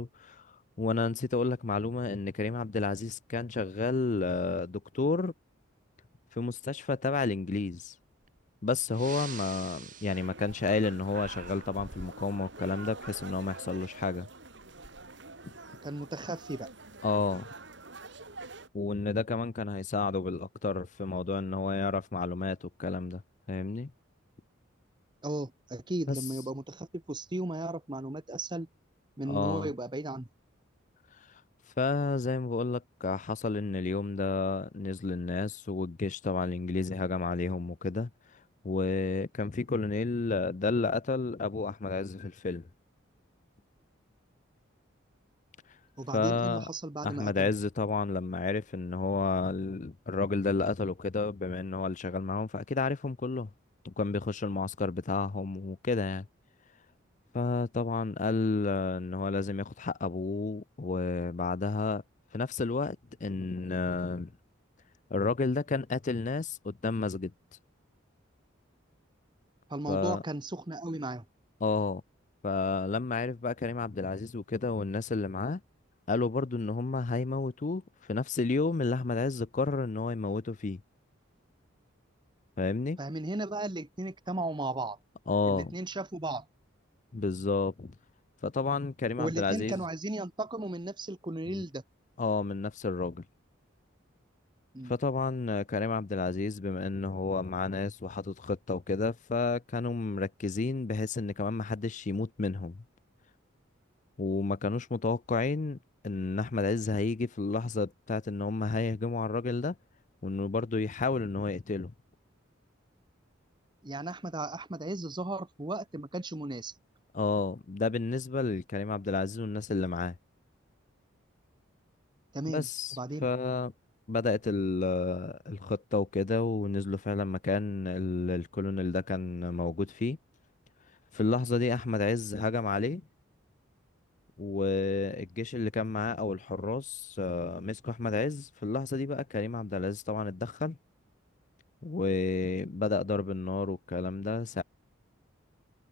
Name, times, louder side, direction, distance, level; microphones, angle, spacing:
voice 1, 0.0-5.3 6.3-7.9 8.6-14.3 15.4-15.5 17.0-17.5 18.7-23.2 23.5-23.9 26.1-26.2 29.3-29.7 31.8-38.1 38.6-42.7 46.1-46.7 47.0-53.5 53.8-56.2 57.3-62.0 62.3-63.0 63.2-64.3 65.1-67.3 69.9-70.2 71.6-72.0 72.4-75.6 76.1-80.8 82.6-83.0 85.3-85.7 87.1-87.9 88.4-89.8 91.5-91.6 92.2-93.2 94.8-102.7 104.2-105.8 106.0-109.7 110.2-111.9 117.1-120.1 122.5-123.7 124.1-130.2 131.1-133.0 134.4-140.8 141.8-144.6, left 3 dB, 35° left, 0.5 m, -31 dB
Breathing, 8.2-8.4 8.9-10.8 11.1-12.2, right 6 dB, 40° right, 4.6 m, -44 dB
sound 1, 10.1-18.7, right 3 dB, 60° right, 4.3 m, -47 dB
voice 2, 15.8-16.7 25.2-28.7 29.2-30.3 46.0-47.5 69.7-71.2 83.0-85.0 85.5-86.5 89.2-91.8 94.7-94.9 113.8-116.7 122.3-122.7 123.0-123.3, right 2 dB, 20° right, 1.0 m, -35 dB
head